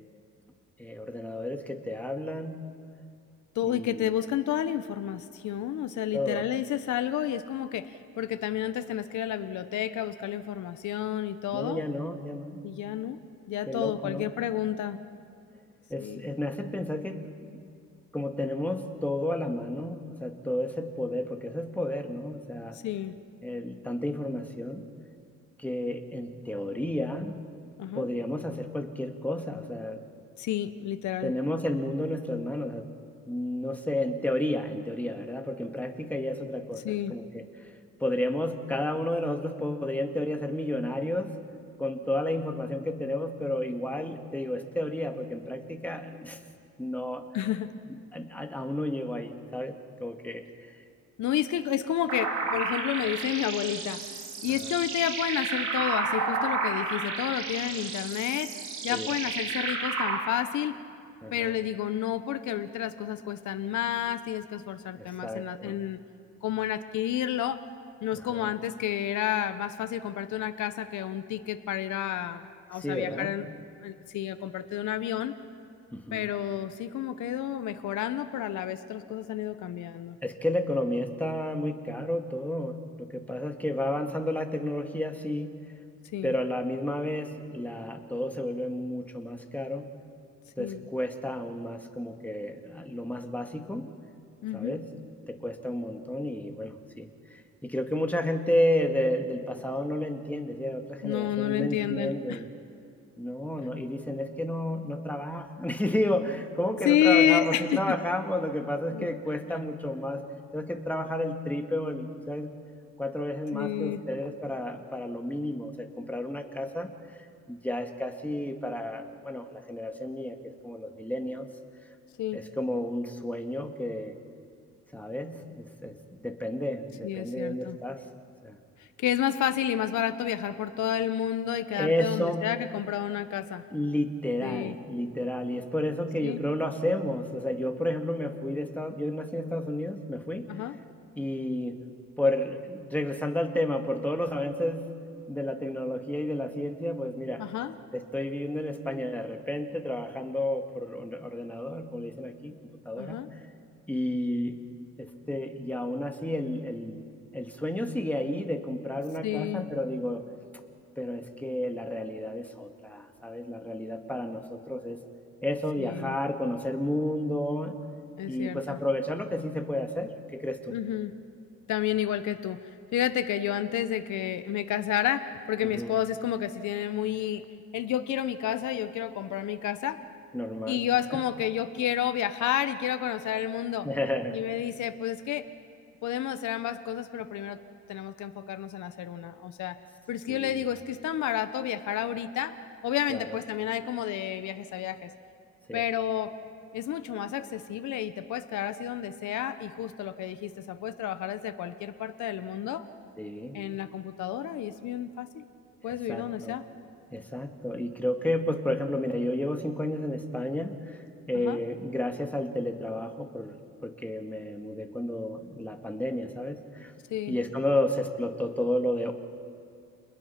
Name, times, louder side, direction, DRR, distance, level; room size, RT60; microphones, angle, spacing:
voice 1, 0.8-2.6 3.6-4.1 6.1-6.4 11.5-12.6 13.7-14.3 15.9-17.6 18.1-22.8 23.4-24.8 25.6-27.3 27.9-30.0 31.2-32.9 33.3-41.4 41.8-46.4 46.8-47.2 48.1-50.4 54.6-54.7 58.9-59.1 61.2-61.6 65.0-65.8 68.1-68.5 72.7-73.4 75.9-76.3 80.2-85.6 86.2-89.9 90.6-93.9 94.5-94.9 95.3-102.5 103.2-110.3 110.5-112.5 113.0-116.9 117.5-121.5 121.8-121.9 122.3-124.2 124.9-128.0 128.4-128.6 131.8-132.5 133.7-140.5 141.2-141.8 142.2-144.9 145.3-147.4 147.9-152.6 152.9-153.2 153.9-154.6 155.0-160.2 161.0-165.0 165.4-167.8 168.3-170.7 175.6-175.9 180.3-180.8 181.1-181.2 183.8-184.4 190.3-190.6 193.1-193.3 195.7-195.8 203.2-203.6 206.1-206.6 207.1-216.9 217.3-219.1, left 1 dB, 5° left, 3 dB, 2.1 m, -31 dB
voice 2, 3.5-11.8 12.6-13.2 13.5-15.0 16.0-16.2 22.7-23.2 27.8-28.1 30.4-31.3 36.8-37.1 47.3-47.7 51.2-58.5 58.8-60.8 61.3-66.0 66.4-67.6 68.0-73.4 73.8-75.3 76.1-80.2 86.1-86.3 90.6-90.9 94.4-94.8 101.0-102.4 106.8-107.8 108.9-109.1 113.5-114.0 122.2-122.4 127.0-127.8 129.0-133.6 134.4-134.8 136.2-136.4 140.5-140.8 147.4-147.7 153.0-153.3 159.2-159.7 165.8-166.2 168.2-168.8 170.7-171.1 171.7-172.6 172.9-177.4 177.7-180.0 180.7-183.9 184.3-185.5 186.0-187.6 187.9-189.8 190.1-192.6 192.8-195.1 195.7-196.3 196.7-202.9 203.5-205.4 205.8-206.6 211.3-211.6 217.1-217.3, left 11 dB, 75° left, 10 dB, 0.9 m, -30 dB
sound 1, 52.1-60.2, right 4 dB, 75° right, 3.6 m, -32 dB
28.5 x 21.0 x 5.9 m, 2.4 s
cardioid pair, 90°, 30 cm